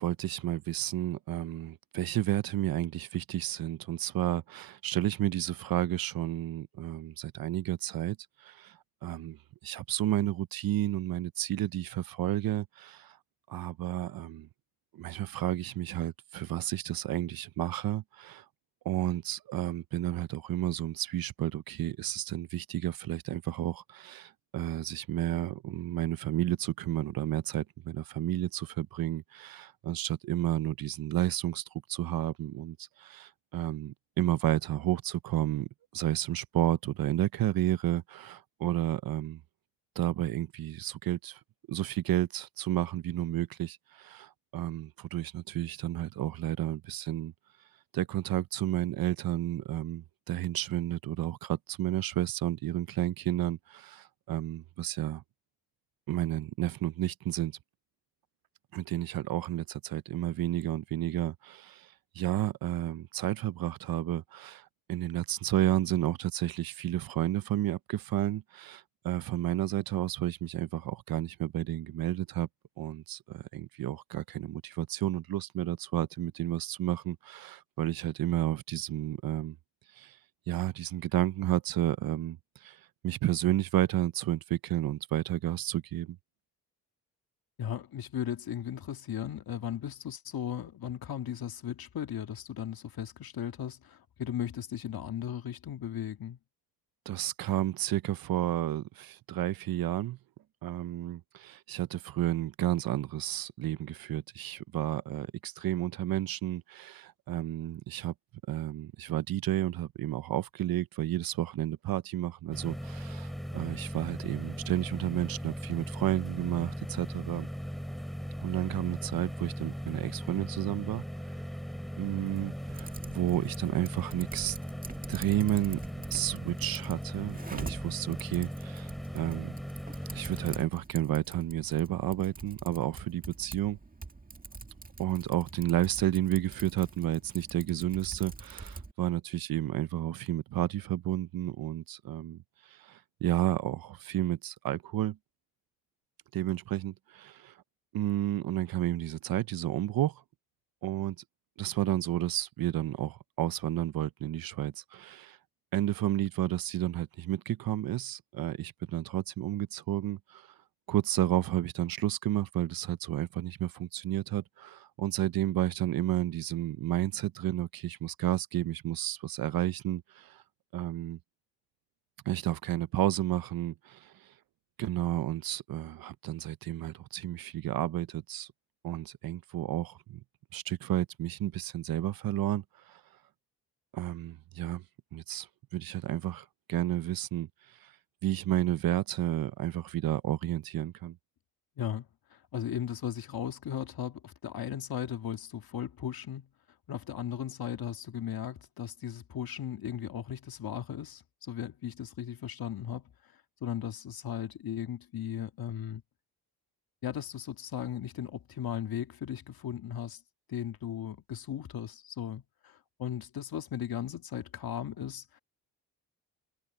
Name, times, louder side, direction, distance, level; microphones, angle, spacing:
voice 1, 0.0-9.4 9.6-13.2 13.5-14.5 14.9-18.4 18.8-31.6 31.9-39.4 40.0-41.4 41.7-47.3 47.9-55.2 56.1-57.6 58.7-61.9 62.2-72.5 72.8-79.6 80.0-80.2 80.5-82.8 83.0-86.2 97.1-100.2 100.6-108.1 108.5-117.5 118.4-121.0 122.0-124.6 125.1-125.8 126.1-128.9 129.1-129.5 130.1-133.8 135.0-142.4 142.7-145.2 146.3-147.5 147.9-150.2 150.8-151.2 151.6-155.4 155.7-160.5 160.9-170.4 170.7-171.2 172.3-174.1 174.8-178.5 178.8-180.2 180.5-183.0 183.9-184.8 185.1-185.5 185.7-187.5 187.8-187.9 188.2-191.2, right 13 dB, 60° right, 0.7 m, -31 dB
voice 2, 87.6-96.4 191.8-192.1 192.3-196.5 196.9-203.0 203.6-206.0 207.0-210.2 210.5-215.2, left 10 dB, 60° left, 1.8 m, -37 dB
sound 1, 112.5-130.7, equal, ahead, 2.8 m, -39 dB
Typing, 122.7-138.9, right 3 dB, 20° right, 1.8 m, -46 dB
cardioid pair, 70°, 41 cm